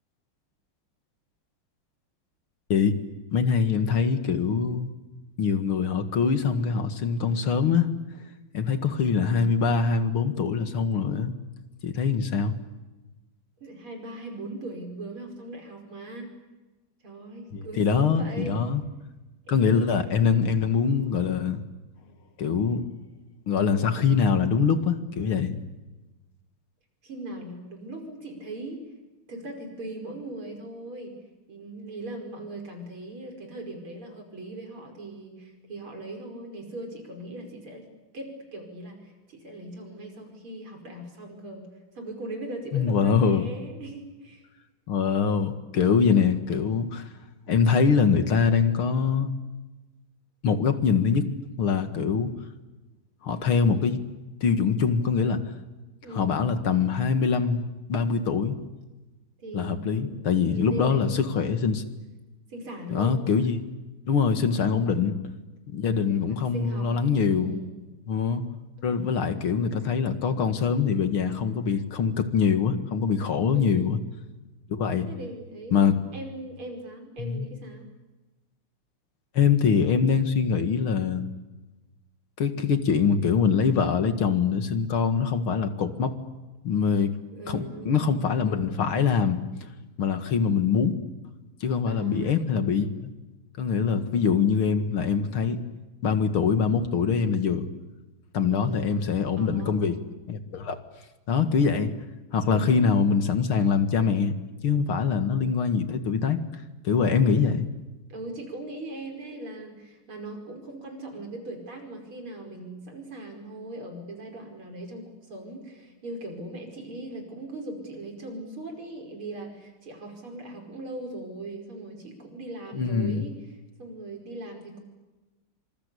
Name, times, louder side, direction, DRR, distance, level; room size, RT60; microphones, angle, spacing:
voice 1, 3.3-4.9 5.4-7.9 8.5-11.3 11.8-12.6 17.5-18.8 19.5-21.6 22.4-22.8 23.5-25.5 42.7-43.4 44.9-47.1 47.5-49.3 50.4-51.3 51.6-52.3 53.2-54.0 54.4-55.4 56.1-58.6 59.5-61.8 62.9-63.6 64.1-65.1 65.7-67.5 68.1-68.4 68.8-74.0 74.7-75.1 75.7-76.0 77.2-77.5 79.3-81.2 82.4-86.1 86.6-87.1 87.5-89.4 90.0-91.0 91.6-93.1 93.6-95.6 96.0-97.7 98.3-100.0 100.3-100.8 101.3-101.9 102.3-104.3 104.6-106.4 106.8-107.7 122.7-123.2, left 6 dB, 85° left, 9 dB, 2.8 m, -23 dB
voice 2, 13.6-16.3 17.0-18.6 19.4-20.1 27.0-28.8 29.3-31.2 31.5-37.9 38.1-41.7 41.9-44.4 56.0-56.4 59.4-61.7 62.5-63.2 64.5-65.0 66.0-67.7 73.5-74.0 75.1-75.8 76.1-77.9 87.3-88.2 91.9-92.4 98.5-99.8 102.4-103.0 105.4-105.6 106.9-107.5 108.1-123.3 123.8-124.8, right 2 dB, 85° right, 4 dB, 6.2 m, -39 dB
27.0 x 26.0 x 8.4 m, 1.1 s
omnidirectional pair, 2.3 m